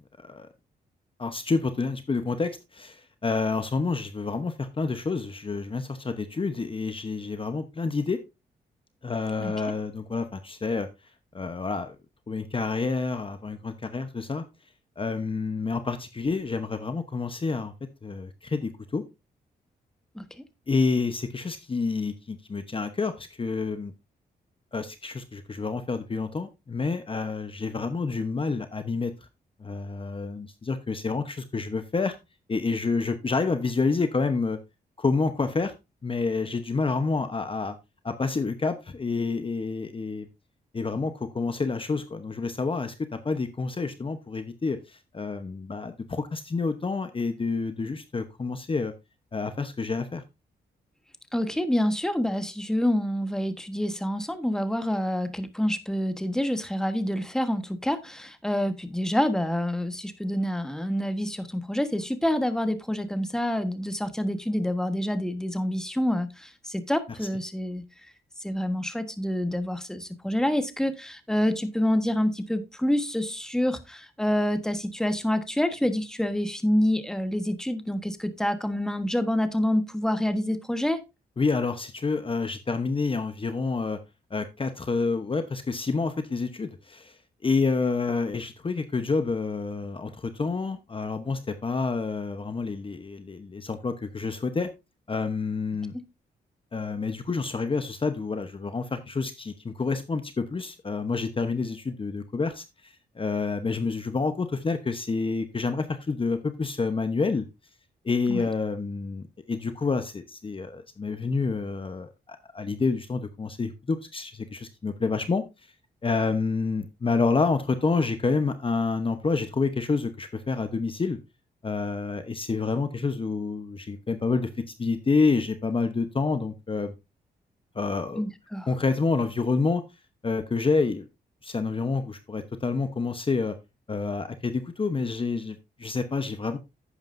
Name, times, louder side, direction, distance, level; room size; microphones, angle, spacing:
voice 1, 1.2-8.2 9.0-10.9 11.3-12.0 12.3-14.4 15.0-17.7 18.0-19.0 20.7-23.9 24.7-29.1 29.6-32.2 32.5-34.6 35.0-35.7 36.0-37.7 38.0-40.3 40.7-48.9 49.3-50.2 81.4-84.0 84.3-87.2 87.4-94.7 95.1-95.9 96.7-107.5 108.0-115.4 116.0-121.2 121.6-126.9 127.7-128.2 128.7-129.8 130.2-131.1 131.4-133.5 133.9-136.6, left 4 dB, 30° left, 1.0 m, -28 dB
voice 2, 51.3-67.8 68.4-81.0 95.9-96.0 108.3-108.5 128.2-128.7, left 1 dB, 5° left, 1.3 m, -27 dB
11.5 x 8.9 x 2.6 m
cardioid pair, 80°, 17 cm